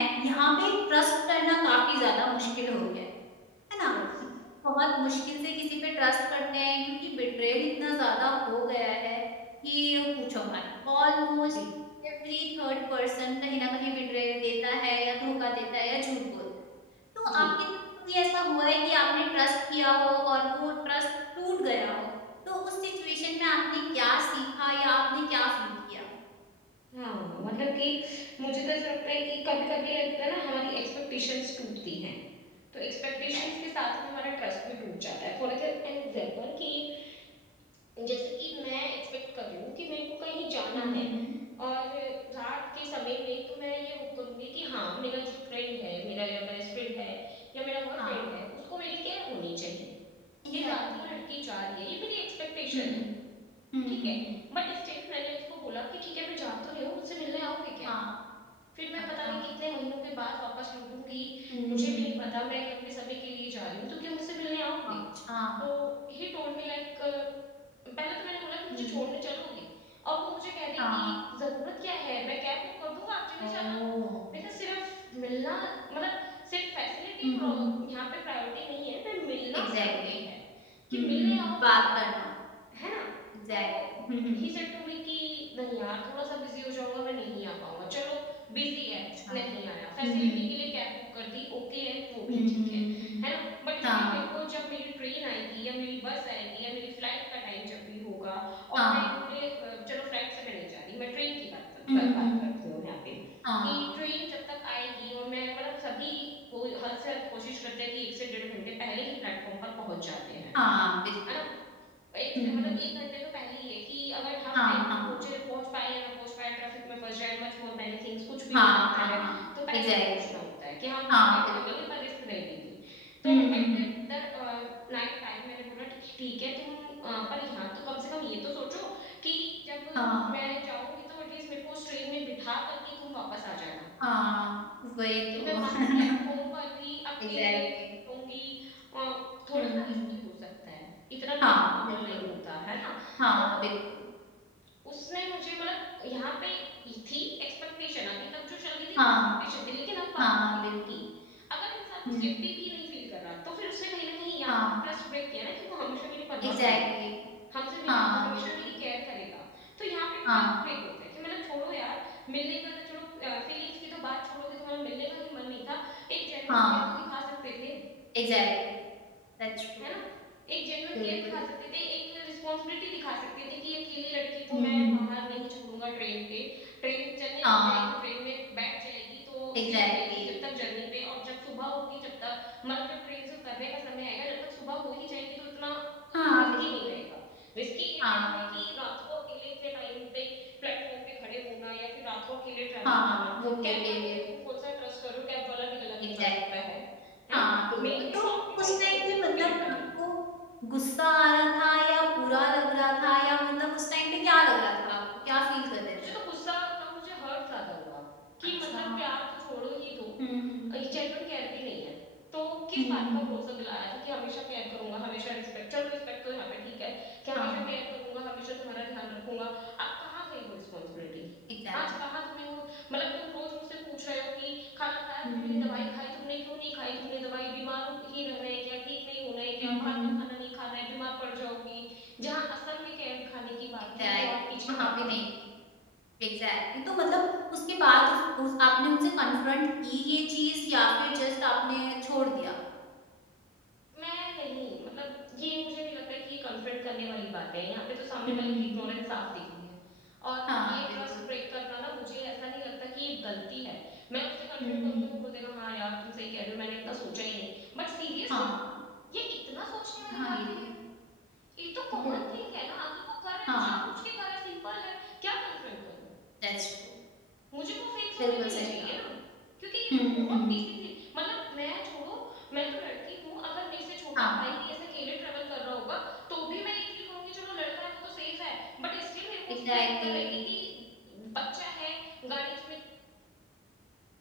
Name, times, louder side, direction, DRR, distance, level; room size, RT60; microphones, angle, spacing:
voice 1, 0.0-3.1 3.7-3.9 4.6-9.2 9.6-11.6 12.0-16.5 17.1-17.5 18.0-21.0 21.4-22.1 22.5-26.1 33.3-33.5 40.7-41.3 48.0-48.2 50.4-50.7 52.7-53.1 53.7-54.3 57.8-58.2 59.2-59.4 61.5-62.2 64.9-65.0 65.3-65.6 68.7-69.0 70.8-71.1 73.4-74.2 77.2-77.6 79.5-80.2 80.9-82.3 83.5-83.7 84.1-84.4 89.3-89.4 90.0-90.4 92.3-93.3 93.8-94.2 98.8-99.1 101.9-102.5 103.4-103.8 110.5-111.1 112.4-112.8 114.5-115.2 118.5-119.3 119.7-120.3 121.1-121.8 123.2-123.9 129.9-130.3 134.0-136.2 137.2-137.9 139.5-140.2 141.4-142.2 143.2-143.7 149.0-149.4 150.2-151.0 152.1-152.3 154.5-154.8 156.4-157.2 157.9-158.7 160.2-160.6 166.5-166.9 168.1-168.8 169.4-169.8 170.9-171.4 174.5-175.0 177.4-177.9 179.5-180.3 186.1-186.9 188.0-188.4 192.8-194.2 196.0-196.3 197.3-197.8 198.1-198.3 198.5-200.1 200.6-206.1 208.7-209.0 210.2-210.8 212.8-213.3 217.3-217.5 221.5-221.8 225.2-225.9 229.6-230.1 233.8-234.3 234.5-235.5 236.2-237.2 237.5-242.6 248.3-248.9 250.5-250.8 251.1-251.2 254.6-255.1 258.3-258.7 260.1-260.4 261.9-262.2 263.5-263.8 266.4-266.9 268.2-268.9 269.9-270.6 274.1-274.4 279.5-280.4, left 1 dB, 70° left, -1 dB, 1.3 m, -28 dB
voice 2, 26.9-32.2 32.7-37.3 38.0-49.9 50.5-53.0 53.9-57.9 58.7-65.0 65.6-67.3 67.8-73.8 74.1-81.9 82.7-83.8 84.3-92.4 92.7-103.4 103.6-110.5 111.3-111.5 112.1-133.9 135.3-137.7 138.0-139.2 139.5-143.6 144.8-149.1 149.4-150.3 150.9-156.8 157.5-166.8 167.1-167.8 169.8-170.2 170.5-185.8 186.3-197.5 197.8-199.0 199.4-199.9 205.9-208.0 208.4-212.0 212.3-221.3 221.7-235.1 243.9-258.5 259.1-260.7 261.6-266.1 267.5-269.1 269.6-282.8, left 1 dB, 10° left, -6 dB, 1.3 m, -37 dB
7.3 x 4.1 x 3.7 m, 1.4 s
head